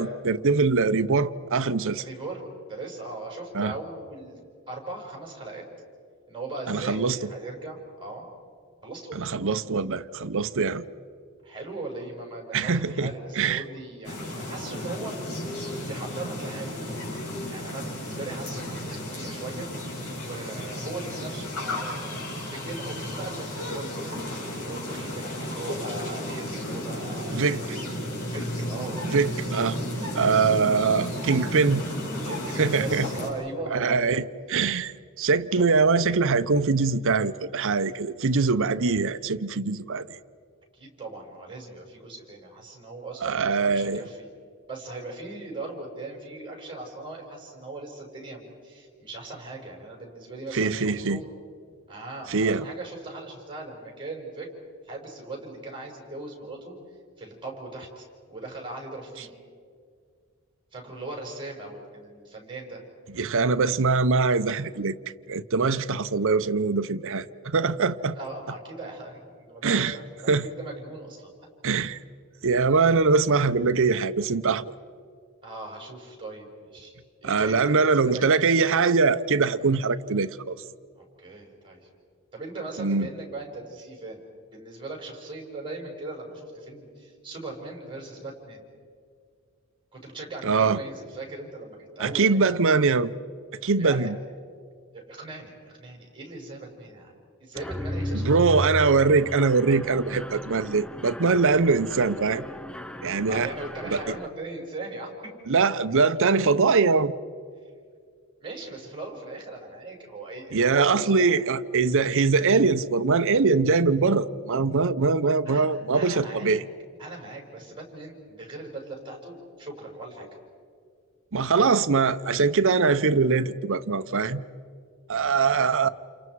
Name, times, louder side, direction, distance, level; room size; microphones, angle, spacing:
voice 1, 0.0-2.0 3.5-3.7 6.7-7.2 9.1-10.8 12.5-13.6 27.3-27.6 29.1-29.8 30.1-31.8 32.6-33.1 33.7-34.2 34.5-40.1 43.2-44.0 50.5-51.2 52.3-52.6 63.1-64.9 65.3-68.2 69.6-69.9 70.3-70.4 71.6-72.0 72.4-74.7 77.2-80.5 82.8-83.1 90.4-90.8 92.0-93.1 93.6-94.2 98.1-102.5 103.0-103.5 103.9-104.0 105.5-107.1 110.5-116.6 121.3-124.4 125.1-125.9, right 4 dB, 60° right, 0.8 m, -22 dB
voice 2, 2.0-4.4 4.7-5.6 6.3-8.3 8.8-9.2 11.4-15.2 15.6-19.7 20.2-27.5 28.3-29.0 29.4-29.6 32.2-34.1 35.5-35.7 40.7-44.3 44.7-51.2 51.9-54.5 54.9-56.8 57.2-59.4 60.7-62.8 68.1-71.3 75.4-77.0 77.2-78.5 81.0-81.9 82.3-84.2 84.5-88.6 89.9-92.6 93.8-94.1 94.9-97.1 97.4-98.5 99.9-100.0 103.3-105.3 108.4-111.4 115.4-115.7 115.9-116.6 117.0-120.3 125.3-125.7, right 2 dB, 25° right, 5.5 m, -39 dB
sound 1, 14.0-33.3, equal, 85° left, 6.7 m, -33 dB
Mechanisms, 97.6-104.3, left 1 dB, 5° left, 0.6 m, -35 dB
29.5 x 29.0 x 4.7 m
head